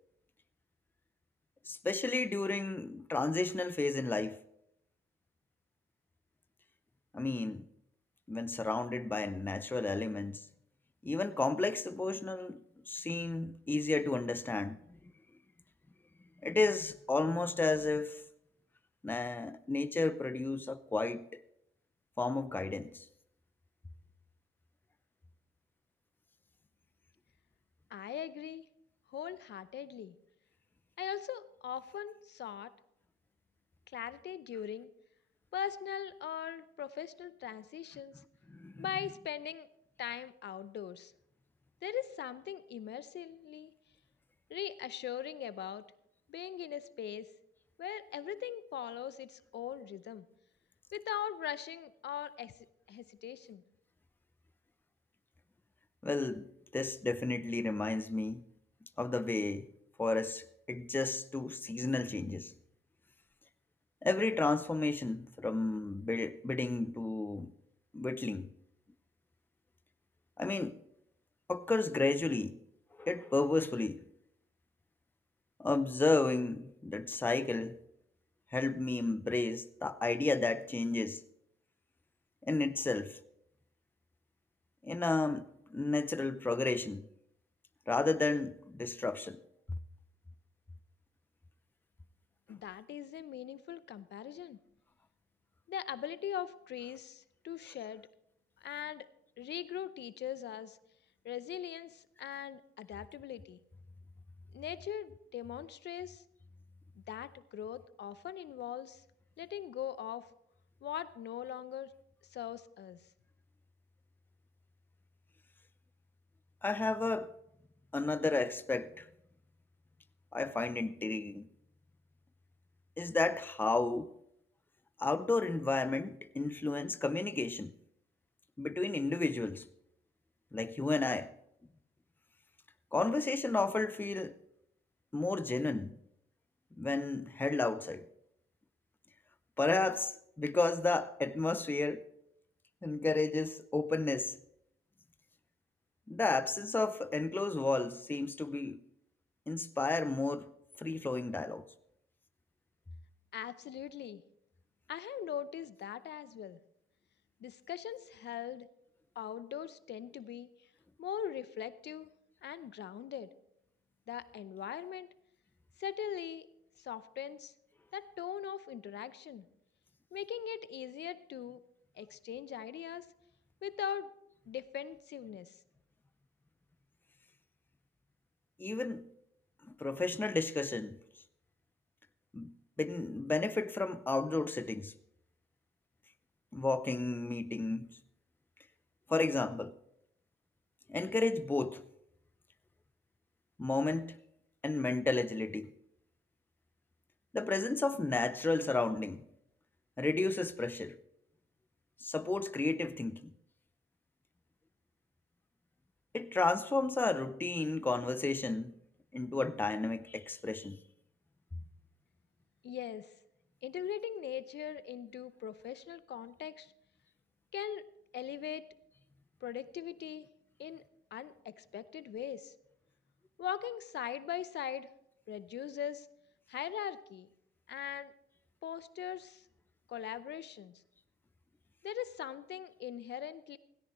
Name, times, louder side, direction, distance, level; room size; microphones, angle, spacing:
voice 1, 1.7-4.4 7.1-7.7 8.3-10.5 11.0-12.6 12.9-14.8 16.4-18.2 19.0-21.4 22.2-23.1 38.5-38.9 56.0-58.4 59.0-59.7 60.0-62.5 64.0-67.5 67.9-68.5 70.4-70.8 71.5-72.6 73.0-74.0 75.6-77.8 78.5-81.2 82.4-83.2 84.8-87.1 87.9-89.4 116.6-117.3 117.9-119.1 120.3-121.5 123.0-124.1 125.0-127.7 128.6-129.7 130.5-131.3 132.9-134.4 135.1-135.9 136.8-138.1 139.6-142.1 142.8-144.4 146.1-148.8 149.5-150.5 150.8-151.6 178.6-179.0 179.7-181.0 182.3-184.9 186.5-187.9 189.1-189.7 190.9-191.8 193.6-194.2 194.6-195.7 197.3-199.2 200.0-201.0 202.0-203.3 206.1-208.7 209.1-210.8, left 3 dB, 10° left, 0.5 m, -32 dB
voice 2, 27.9-28.6 29.1-30.1 31.0-32.7 33.9-34.9 35.5-38.1 38.8-39.7 40.0-41.1 41.8-43.7 44.5-45.8 46.3-47.3 47.8-50.2 50.9-52.5 52.9-53.6 92.5-94.6 95.7-98.0 98.6-99.1 99.4-100.8 101.2-103.6 104.5-106.2 107.1-109.0 109.4-110.3 110.8-111.9 112.3-113.0 153.3-154.2 154.9-156.6 157.4-158.7 159.2-160.5 161.0-162.1 162.4-163.3 164.1-165.1 165.8-166.5 166.8-167.5 167.9-169.5 170.1-171.6 172.0-173.1 173.6-174.1 174.5-175.5 212.6-213.1 213.6-216.7 217.5-217.9 218.1-218.6 219.4-220.3 220.6-220.8 221.1-222.5 223.4-224.9 225.3-226.1 226.5-227.3 227.7-228.1 228.6-229.4 229.9-230.7 231.8-233.6, left 10 dB, 60° left, 0.7 m, -41 dB
17.0 x 16.5 x 3.1 m
cardioid pair, 90°, 20 cm